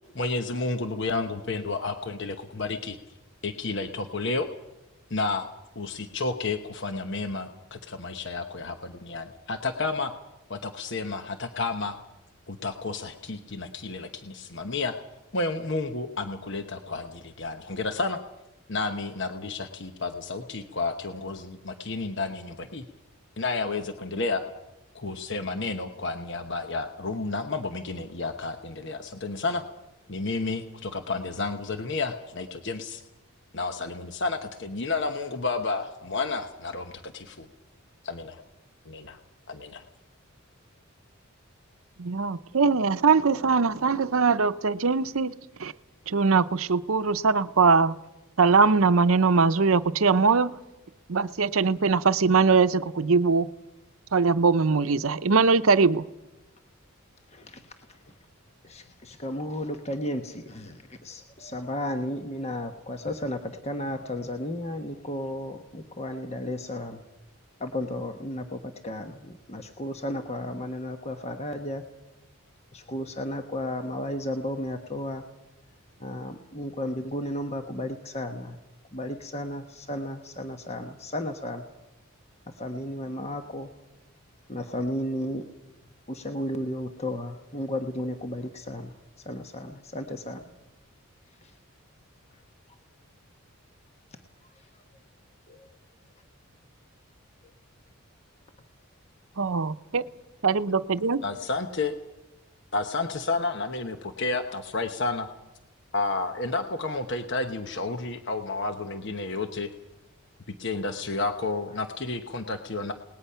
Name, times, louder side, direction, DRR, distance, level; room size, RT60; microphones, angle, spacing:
voice 1, 0.1-3.0 3.4-4.5 5.1-5.5 5.7-10.1 10.5-12.0 12.5-14.9 15.3-18.2 18.7-22.8 23.4-24.4 24.9-29.6 30.1-33.0 33.5-37.5 38.0-38.4 38.9-39.2 39.5-39.8 101.2-102.0 102.7-105.3 105.9-109.7 110.6-112.9, left 3 dB, 55° left, 7 dB, 1.1 m, -31 dB
voice 2, 42.0-45.3 45.6-45.7 46.1-47.9 48.4-50.5 51.1-53.5 54.1-56.0 99.4-100.0 100.4-101.2, right 4 dB, 70° right, 13 dB, 0.7 m, -21 dB
voice 3, 58.6-67.0 67.6-71.8 72.7-75.2 76.0-78.6 78.9-81.6 82.6-83.7 84.5-85.4 86.1-88.9 89.3-90.4 95.5-95.7, left 1 dB, 30° left, 5 dB, 1.1 m, -33 dB
29.5 x 19.5 x 5.7 m, 0.98 s
head